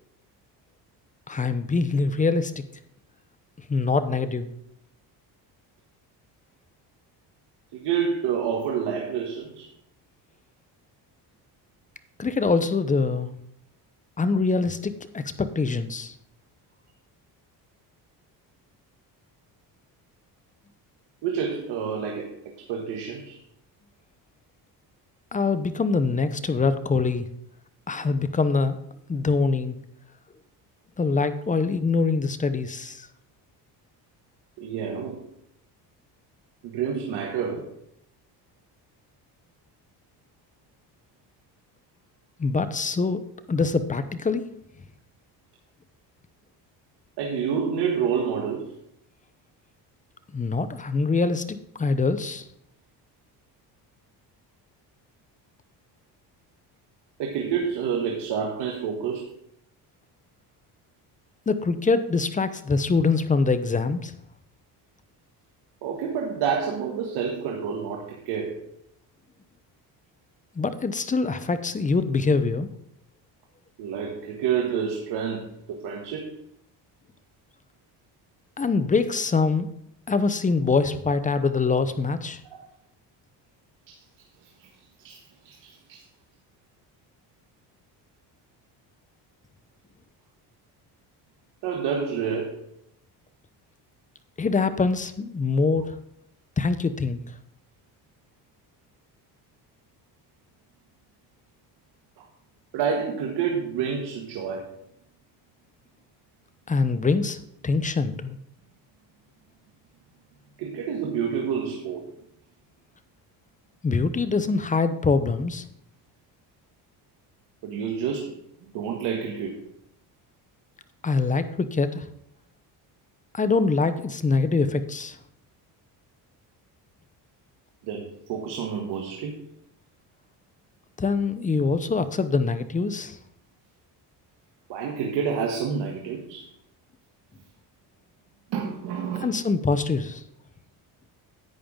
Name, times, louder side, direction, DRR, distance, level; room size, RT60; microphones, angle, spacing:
voice 1, 1.3-2.6 3.7-4.5 12.2-13.3 14.2-16.1 25.3-27.3 27.9-28.8 29.1-29.8 31.0-33.1 42.4-43.2 43.5-44.4 50.3-52.4 61.5-64.1 70.5-72.7 78.6-79.7 80.1-82.4 94.4-95.9 96.6-97.2 106.7-108.4 113.8-115.6 121.0-122.1 123.3-125.2 131.0-133.2 139.2-140.2, left 4 dB, 20° left, 12 dB, 0.7 m, -24 dB
voice 2, 7.7-9.7 21.2-23.4 34.6-35.3 36.6-37.7 47.2-48.8 57.2-59.3 65.8-68.6 73.8-76.4 82.4-82.7 83.9-84.0 84.6-84.7 85.0-86.0 91.6-92.6 102.2-102.3 102.7-104.7 110.6-112.1 117.6-118.3 118.7-119.6 127.9-129.4 134.7-136.5 138.5-139.3, right 7 dB, 80° right, 1 dB, 1.5 m, -28 dB
10.5 x 8.6 x 3.7 m, 0.71 s
cardioid pair, 115°, 40 cm